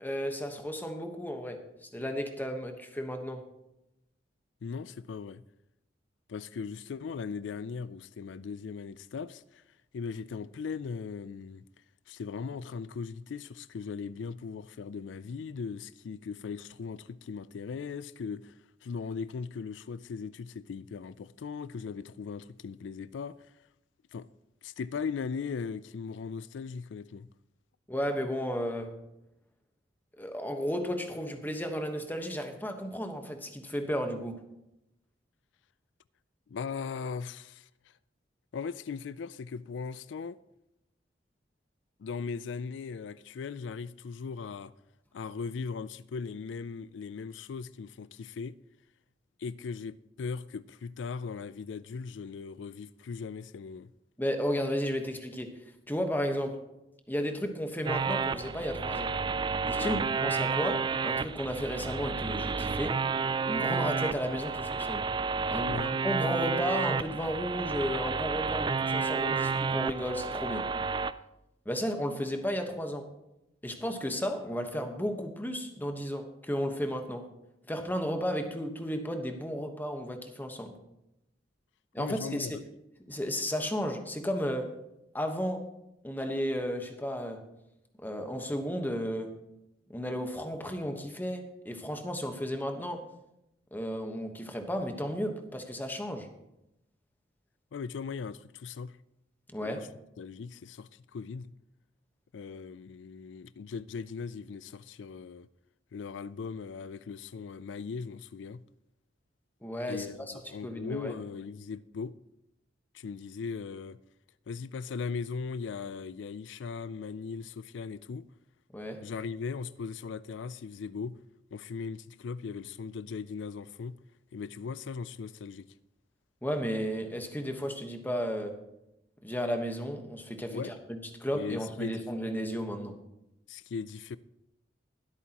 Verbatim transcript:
Euh, ça se ressemble beaucoup en vrai. C'est l'année que t'as- tu fais maintenant. Non, c'est pas vrai. Parce que justement, l'année dernière, où c'était ma deuxième année de STAPS, eh ben, j'étais en pleine... euh, j'étais vraiment en train de cogiter sur ce que j'allais bien pouvoir faire de ma vie, de ce qui, que fallait que je trouve un truc qui m'intéresse, que je me rendais compte que le choix de ces études, c'était hyper important, que j'avais trouvé un truc qui me plaisait pas. Enfin, c'était pas une année, euh, qui me rend nostalgique, honnêtement. Ouais, mais bon, euh, euh, en gros, toi, tu trouves du plaisir dans la nostalgie. J'arrive pas à comprendre en fait ce qui te fait peur du coup. Bah, pff, en fait, ce qui me fait peur, c'est que pour l'instant, dans mes années euh, actuelles, j'arrive toujours à, à revivre un petit peu les mêmes, les mêmes choses qui me font kiffer et que j'ai peur que plus tard, dans la vie d'adulte, je ne revive plus jamais ces moments. Mais regarde, vas-y, je vais t'expliquer. Tu vois, par exemple, il y a des trucs qu'on fait maintenant qu'on ne faisait pas il y a trois ans. Du style, je pense à quoi? Un truc qu'on a fait récemment et que j'ai kiffé. Une grande raclette à la maison tous ensemble. Un, un bon grand repas, un peu de vin rouge, euh, un bon repas, on est tous ensemble, on discute, on rigole, c'est trop bien. Ben ça, on le faisait pas il y a trois ans. Et je pense que ça, on va le faire beaucoup plus dans dix ans qu'on le fait maintenant. Faire plein de repas avec tous tous les potes, des bons repas où on va kiffer ensemble. Et en Ouais, fait, c'est, vraiment. c'est- c'est- ça change. C'est comme euh, avant, on allait, euh, je sais pas, euh, euh, en seconde, euh, on allait au Franprix, on kiffait. Et franchement, si on le faisait maintenant, euh, on kifferait pas, mais tant mieux, parce que ça change. Ouais, mais tu vois, moi, il y a un truc tout simple. Pourquoi je suis Ouais. nostalgique, c'est sorti de Covid. Euh, J- Jay-Z, ils venaient de sortir euh, leur album euh, avec le son euh, Maillé, je m'en souviens. Ouais, Et c'est pas euh, sorti de en Covid, mais gros, ouais. euh, il faisait beau. Tu me disais, euh, vas-y, passe à la maison, il y a, il y a Hicham, Manil, Sofiane et tout. Ouais. J'arrivais, on se posait sur la terrasse, il faisait beau, on fumait une petite clope, il y avait le son de Jadja et Dinaz en fond. Et ben tu vois, ça, j'en suis nostalgique. Ouais, mais est-ce que des fois, je te dis pas, euh, viens à la maison, on se fait café Ouais. caramel, petite clope, et Mais on ce se qui met est, des sons de dif- Genesio maintenant. ce qui est différent.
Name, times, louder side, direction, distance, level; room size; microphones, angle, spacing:
voice 1, 0.0-3.4 27.9-29.0 30.2-34.4 54.2-55.6 55.9-56.6 57.1-59.1 59.6-63.0 63.5-65.0 65.5-70.7 71.6-73.1 73.6-77.2 77.7-80.7 81.9-82.6 83.1-84.7 85.1-85.7 86.0-87.4 88.0-89.4 89.9-93.0 93.7-96.3 99.5-99.9 109.6-110.1 110.6-111.1 118.7-119.0 126.4-128.6 129.2-133.0, equal, 10° left, 1.2 m, -33 dB
voice 2, 4.6-5.4 6.3-9.6 9.9-11.6 12.1-23.5 24.1-24.3 24.6-27.3 36.5-37.7 38.5-40.4 42.0-44.7 45.1-48.6 49.4-53.9 59.8-60.0 65.7-65.9 82.0-82.6 97.7-99.0 99.6-99.9 100.2-101.5 102.3-105.5 105.9-108.6 109.9-112.1 112.9-114.0 114.5-118.3 119.0-121.2 121.5-124.0 124.3-125.7 130.5-130.7 131.3-132.1 133.5-134.2, left 5 dB, 85° left, 0.4 m, -38 dB
sound 1, 57.9-71.1, right 5 dB, 25° right, 0.3 m, -31 dB
21.5 x 8.3 x 2.9 m
head